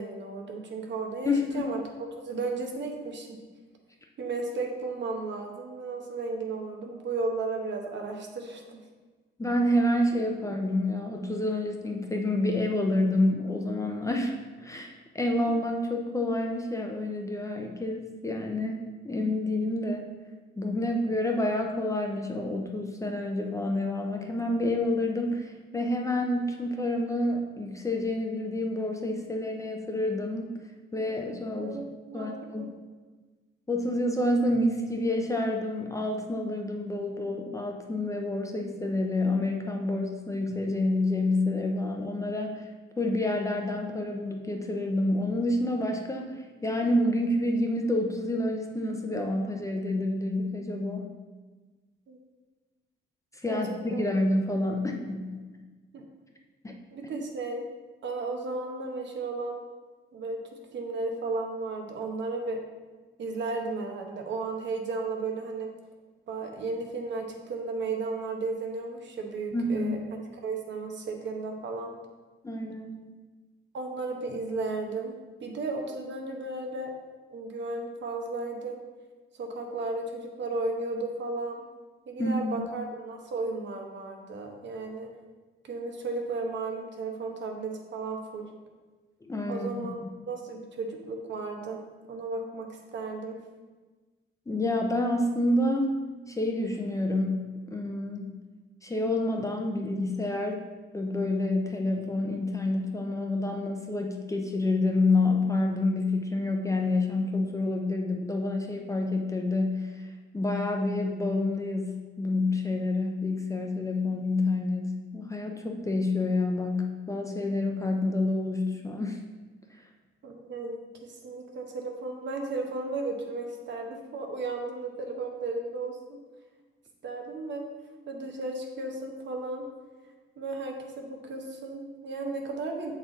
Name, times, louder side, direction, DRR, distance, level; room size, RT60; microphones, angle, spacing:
voice 1, 0.0-1.8 2.2-3.4 4.2-8.8 31.6-32.7 52.1-52.2 53.5-53.6 53.9-54.1 55.9-56.0 56.9-57.6 58.0-59.6 60.1-62.6 63.2-65.7 66.3-70.0 70.4-71.9 73.7-76.9 77.3-78.8 79.4-81.6 82.1-85.1 85.7-88.5 89.5-89.9 90.3-91.8 92.1-93.4 120.2-126.2 127.0-127.6 128.1-129.7 130.4-132.9, right 3 dB, 60° right, 2 dB, 1.0 m, -34 dB
voice 2, 1.2-1.7 9.4-18.8 19.0-20.1 20.6-30.5 30.9-31.8 32.1-32.6 33.7-42.7 43.0-51.1 53.3-55.5 56.6-56.7 69.5-70.0 72.4-73.0 82.2-82.6 89.2-89.9 94.5-96.0 96.3-98.3 98.8-100.7 100.9-119.2, left 2 dB, 15° left, 2 dB, 0.5 m, -28 dB
7.6 x 4.1 x 3.9 m, 1.3 s
cardioid pair, 145°, 21 cm